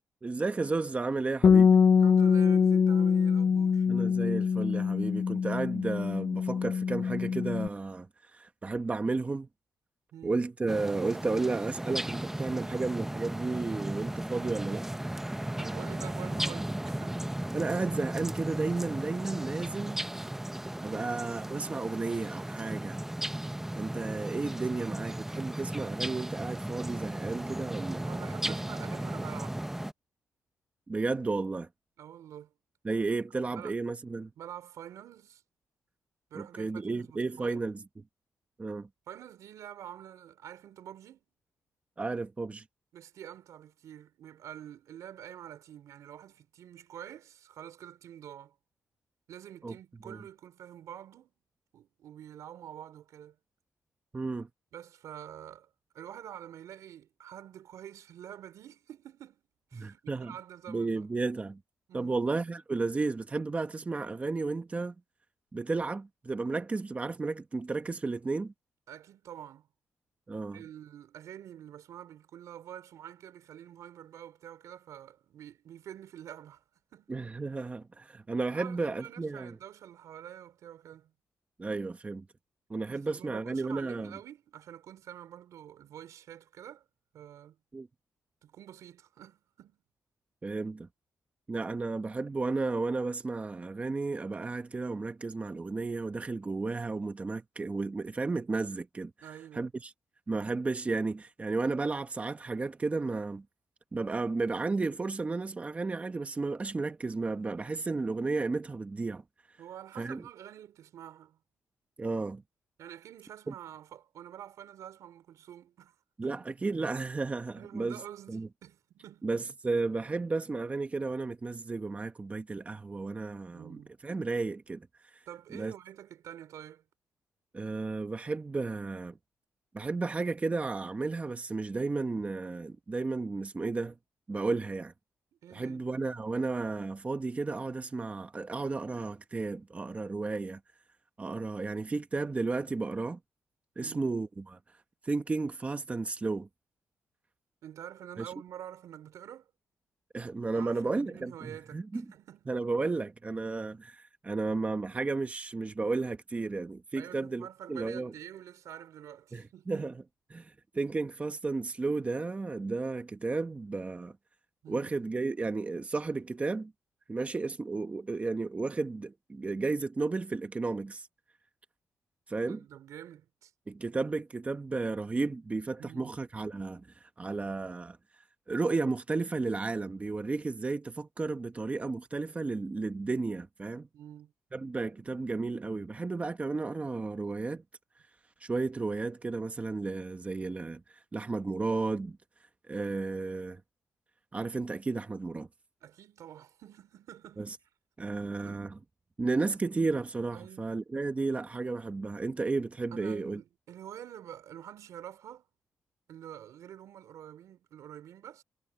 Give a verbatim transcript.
ازيك يا زوز؟ عامل ايه يا حبيبي؟ الحمد لله يا ميكس، انت عامل ايه الاخبار؟ انا زي الفل يا حبيبي. كنت قاعد آه، بفكر في كام حاجة كده، بحب اعملهم. مم. قلت آه، قلت اقول لك اسالك، انت بتعمل حاجة من الحاجات دي وانت فاضي ولا لا؟ ودي بقى موافق ودي. انا قاعد زهقان كده، دايما دايما لازم ابقى بسمع اغنية او حاجة. انت ايه الدنيا معاك؟ بتحب تسمع اغاني وانت قاعد فاضي زهقان كده ولا؟ انا بسمع اغاني وانا بلعب. بجد والله؟ اه والله. زي ايه؟ بتلعب بلعب ايه مثلا؟ بلعب فاينلز. بروح اوكي، جاي دي ايه؟ بحجز مع ايه صحابي. فاينلز دي؟ اه، فاينلز دي لعبة عاملة، عارف انت بابجي؟ عارف بابجي. بس دي امتع بكتير، بيبقى ال- اللعب قايم على تيم، يعني لو واحد في التيم مش كويس خلاص كده التيم ضاع. لازم التيم اوكي. كله يكون فاهم بعضه و- وبيلعبوا مع بعض وكده. امم. بس ف الواحد على ما يلاقي حد كويس في اللعبة دي بيكون عدى زمن بي- بقى. بيتعب. طب مم. والله حلو لذيذ. بتحب بقى تسمع اغاني وانت بتلعب؟ بتبقى مركز، بتبقى عارف مركز، متركز في الاتنين؟ اكيد طبعا. اه. الاغاني اللي بسمعها بيكون لها فايبس معين كده، بيخليني مهايبر بقى وبتاع وكده، فبيفيدني في اللعبه. انا بحاول بحب احاول انسى عن اسمع. الدوشه اللي حواليا وبتاع وكده. ايوه فهمت. انا بحب بس وما اسمع اغاني بكونش معليها وانا قوي عشان اكون سامع برضو الفويس شات وكده، فتكون بسيطه. فهمت. لا انا بحب وانا وانا بسمع اغاني ابقى قاعد كده ومركز مع الاغنيه وداخل جواها ومتمكن و- فاهم، متمزج كده. ما ايوه. بحبش ما بحبش يعني يعني وانا بلعب ساعات حاجات كده، ما ببقى بيبقى عندي فرصه ان انا اسمع اغاني عادي، بس ما ببقاش مركز، ما ب- بحس ان الاغنيه قيمتها بتضيع. هو على حسب فاهم. نوع الاغاني اللي بتسمعها. اه. يعني اكيد مش هسمع ف... وانا بلعب فاينلز هسمع ام كلثوم. لا اكيد لا. ايوه ده بس قصدي. بس بحب اسمع اغاني كده وانا متمزج ومعايا كوبايه القهوه وانا مم. فاهم رايق كده. طب ايه بس هوايتك التانية طيب؟ أه بحب أه بحب حاجة كده أعملها، بس مش دايما أه دايما اسمه إيه ده، بقولها يعني. ايه هي؟ بحب وأنا وأنا فاضي كده أقعد أسمع، أقعد أقرأ كتاب، أقرأ رواية. أقرأ يعني في كتاب دلوقتي بقراه، مم. اسمه Thinking Fast and Slow. انت عارف ان انا ماشي. اول مره اعرف انك بتقرا؟ ما أنا ما أنا معرفش ان بقول دي لك من أنا. هواياتك. أنا بقول لك أنا أنا ما ما- حاجة مش مش بقولها كتير يعني. في ايوه، كتاب شوف دلوقتي عارفك اللي بقالي قد هو ايه ولسه عارف دلوقتي. Thinking Fast and Slow. ده ده كتاب آه، مم. واخد جاي يعني صاحب الكتاب، ماشي اسمه يعني واخد جايزة نوبل في الإيكونومكس. ده فاهم. ده جامد. الكتاب الكتاب رهيب، بيفتح مم. مخك على على رؤية مختلفة للعالم، بيوريك ازاي تفكر بطريقة مختلفة لل- للدنيا. فاهم. مم. كتاب كتاب جميل قوي. بحب بقى كمان أقرأ روايات، شوية روايات كده مثلا ل- زي ل- لأحمد مراد. آه، عارف انت اكيد احمد مراد. اكيد طبعا. بس آه لناس كتيرة بصراحة، ايوه. فالقراية دي لا حاجة بحبها. انت ايه بتحب انا ايه؟ قول. ال- الهوايه اللي, ب... اللي محدش يعرفها، اللي غير اللي هم القريبين القريبين بس،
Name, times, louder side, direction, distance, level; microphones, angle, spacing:
voice 1, 0.2-1.7 3.9-9.5 10.2-14.9 17.5-20.0 20.8-23.0 23.7-28.2 30.9-31.7 32.8-34.3 36.3-37.8 38.6-38.9 42.0-42.6 49.6-49.7 50.0-50.2 54.1-54.5 59.7-60.4 60.7-61.6 61.9-64.9 65.5-68.5 70.3-70.6 77.1-79.6 81.6-82.3 82.7-84.2 87.7-87.9 90.4-90.9 91.5-99.3 99.5-99.9 100.3-103.4 103.9-109.2 110.0-110.3 112.0-112.4 113.5-113.6 116.2-118.0 118.3-118.5 119.2-124.9 125.1-125.2 125.5-125.7 127.5-129.2 129.7-134.0 134.3-134.9 135.5-140.6 141.2-143.2 143.8-144.6 145.0-146.5 148.2-148.3 150.1-152.0 152.5-158.1 159.3-159.9 160.3-164.1 164.7-166.7 167.1-171.1 172.3-172.6 173.7-178.0 178.5-183.9 184.5-187.6 188.4-192.2 192.7-193.6 194.3-195.5 197.4-197.6 198.0-198.8 199.2-203.4, right 3 dB, 25° right, 1.1 m, -33 dB
Bass guitar, 1.4-7.7, left 6 dB, 45° left, 0.4 m, -24 dB
voice 2, 2.0-3.9 10.1-10.4 15.6-17.3 20.9-21.1 28.1-29.6 32.0-32.5 33.4-33.8 34.4-35.4 36.3-37.6 39.1-41.2 42.9-48.5 49.3-51.3 51.7-53.4 54.7-59.4 59.7-61.0 61.9-62.2 68.9-69.7 70.5-76.6 76.9-77.1 78.5-81.1 82.8-86.8 87.1-87.6 88.4-89.8 99.2-99.6 109.6-111.4 112.8-115.9 116.2-116.4 117.5-119.3 123.5-123.9 125.3-126.8 135.4-135.8 143.8-144.1 147.6-149.5 150.5-152.5 157.0-159.9 164.6-164.9 172.5-173.5 175.8-176.1 183.9-184.3 195.8-197.5 198.4-198.7 200.3-200.6 202.9-205.4 206.1-208.4, right 10 dB, 90° right, 4.9 m, -47 dB
sound 1, 10.7-29.9, right 1 dB, 5° right, 0.7 m, -36 dB
cardioid pair, 105°, 5 cm